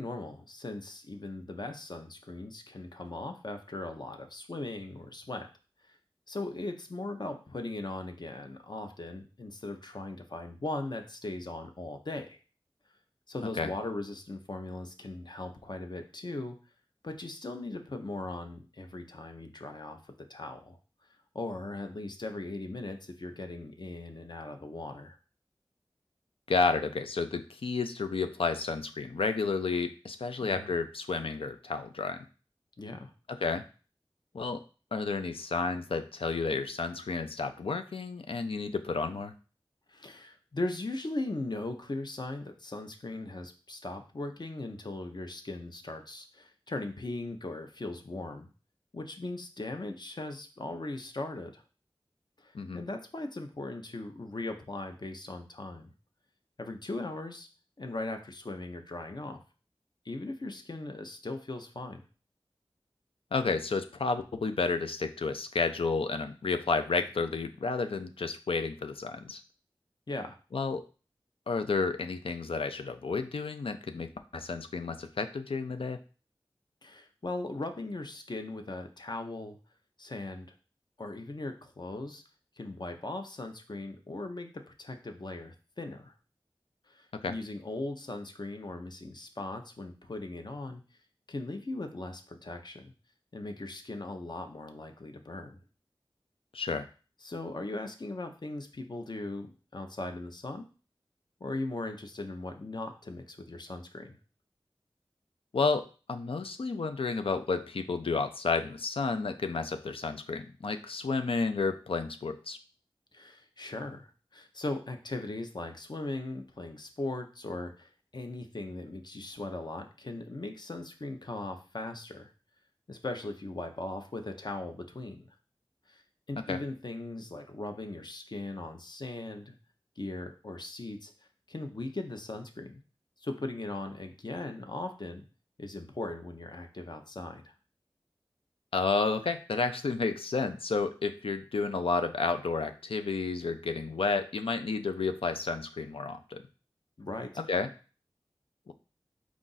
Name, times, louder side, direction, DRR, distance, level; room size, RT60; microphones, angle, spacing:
voice 1, 0.0-5.5 5.8-6.0 6.3-12.4 13.3-16.6 17.0-20.8 21.3-25.2 30.4-30.7 32.8-33.1 39.9-48.5 48.9-51.6 52.4-55.9 56.6-57.5 57.8-59.4 60.0-62.0 70.1-70.4 76.8-79.6 80.0-80.5 81.0-82.2 82.6-86.1 86.9-90.8 91.3-92.9 93.3-95.6 97.2-100.7 101.4-104.2 113.1-122.3 122.9-125.3 125.9-126.0 126.3-129.6 130.0-131.1 131.5-132.8 133.2-135.2 135.6-137.4 147.0-147.4, left 2 dB, 50° left, 5 dB, 0.6 m, -39 dB
voice 2, 26.5-32.2 33.3-33.6 34.3-34.6 34.9-39.3 52.5-52.8 63.3-69.4 70.5-70.8 71.5-76.0 87.2-87.4 96.5-96.9 105.5-112.6 126.5-126.6 138.7-146.4 147.5-147.7 148.7-148.8, left 4 dB, 90° left, 9 dB, 0.4 m, -31 dB
4.7 x 2.5 x 3.9 m, 0.36 s
wide cardioid pair, 55°, 9 cm